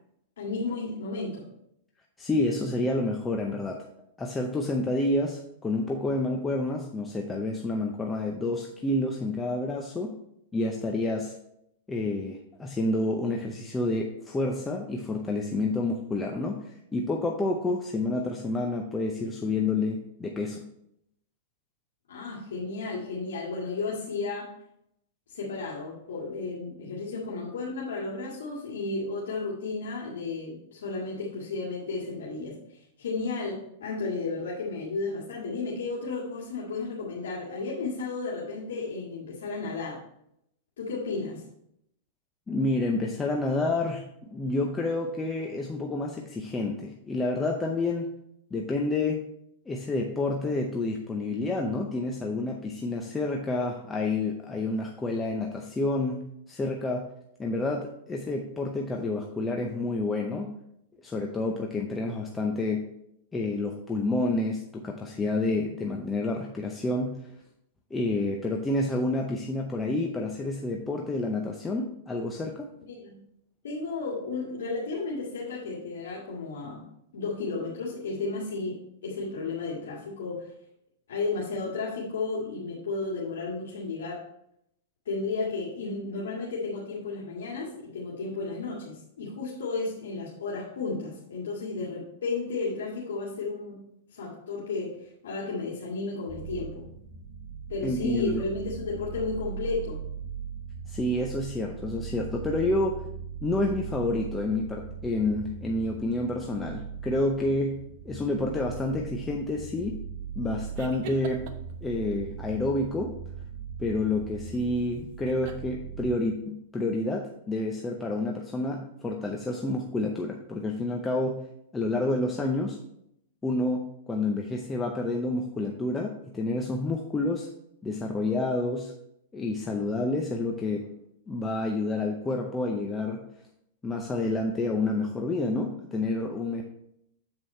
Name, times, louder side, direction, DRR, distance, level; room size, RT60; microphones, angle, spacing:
voice 1, 0.4-1.4 22.1-24.5 25.3-40.0 40.8-41.4 72.9-73.2 73.6-76.8 77.1-78.8 79.0-80.5 81.1-84.2 85.1-93.8 94.1-96.8 97.7-100.0, left 3 dB, 85° left, -6 dB, 1.9 m, -33 dB
voice 2, 2.2-3.8 4.2-10.1 10.5-11.4 11.9-20.6 42.5-48.1 48.5-49.2 49.7-57.1 57.4-60.5 61.0-62.8 63.3-67.2 67.9-72.7 97.8-98.4 100.9-103.1 103.4-110.0 110.4-111.5 111.8-113.1 113.8-121.4 121.7-122.8 123.4-127.5 127.8-128.9 129.3-130.9 131.3-133.2 133.8-136.6, left 2 dB, 15° left, 1 dB, 0.7 m, -29 dB
sound 1, 96.3-116.2, right 7 dB, 35° right, 2.0 m, -39 dB
sound 2, 110.8-111.7 114.5-114.8 115.3-115.6, right 6 dB, 55° right, 0.9 m, -42 dB
7.7 x 4.8 x 4.3 m, 0.78 s
hypercardioid pair, 135°, 0 cm